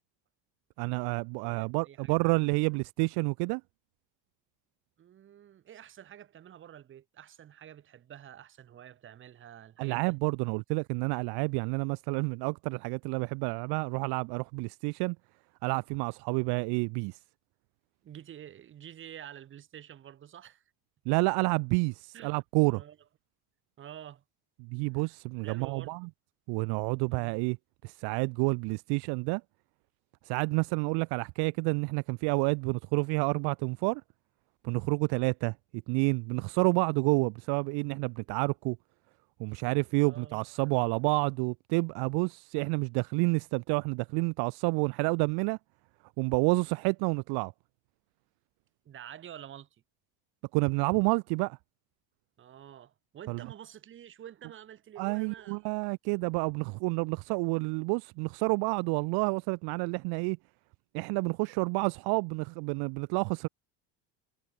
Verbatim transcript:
انا يعني اي حاجه. بره اللي هي بلاي ستيشن وكده. مم، ايه احسن حاجه بتعملها بره البيت؟ احسن حاجه بتحبها، احسن هوايه بتعملها، الحاجات العاب دي. برضه، انا قلت لك ان انا العاب، يعني انا مثلا من اكتر الحاجات اللي انا بحب العبها اروح العب، اروح بلاي ستيشن العب فيه مع اصحابي بقى ايه، بيس. جي تي جي تي إيه على البلاي ستيشن برضه صح؟ لا لا، العب بيس، العب كوره. اه. اه. دي بص حلوه بنجمعوا برضه. بعض ونقعدوا بقى ايه بالساعات جوه البلاي ستيشن ده. ساعات مثلا اقول لك على حكايه كده، ان احنا كان في اوقات بندخلوا فيها اربع تنفار، بنخرجوا ثلاثة اتنين، بنخسروا بعض جوه بسبب ايه، ان احنا بنتعاركوا ومش عارف ايه، اه. وبنتعصبوا على بعض، وبتبقى بص احنا مش داخلين نستمتعوا، احنا داخلين نتعصبوا ونحرقوا دمنا ونبوظوا صحتنا ونطلعوا. ده عادي ولا مالتي؟ فكنا بنلعبوا مالتي بقى. اه، وانت فالم... ما بصيتليش وانت ما عملت لي وانا. ايوه كده بقى، بنخ... كنا بنخسر، والبص بنخسروا بعض، والله وصلت معانا اللي احنا ايه، احنا بنخش اربعة اصحاب بنخ... بن... بنطلعوا خسرانين.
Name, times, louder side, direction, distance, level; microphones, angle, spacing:
voice 1, 0.8-3.6 9.8-15.2 15.6-17.2 21.1-22.8 24.6-26.1 26.5-27.6 27.8-29.4 30.3-34.0 34.6-35.5 35.9-38.8 39.4-45.6 46.2-47.5 50.5-51.6 53.3-53.4 55.0-60.4 60.9-63.5, right 31 dB, 75° right, 0.5 m, -29 dB
voice 2, 1.4-2.8 5.0-10.2 18.0-20.6 22.1-22.3 22.7-23.0 23.8-24.2 25.0-25.1 25.4-26.0 27.1-27.4 40.0-40.6 48.9-49.7 52.4-55.6, right 10 dB, 30° right, 1.8 m, -49 dB
cardioid pair, 180°, 40 cm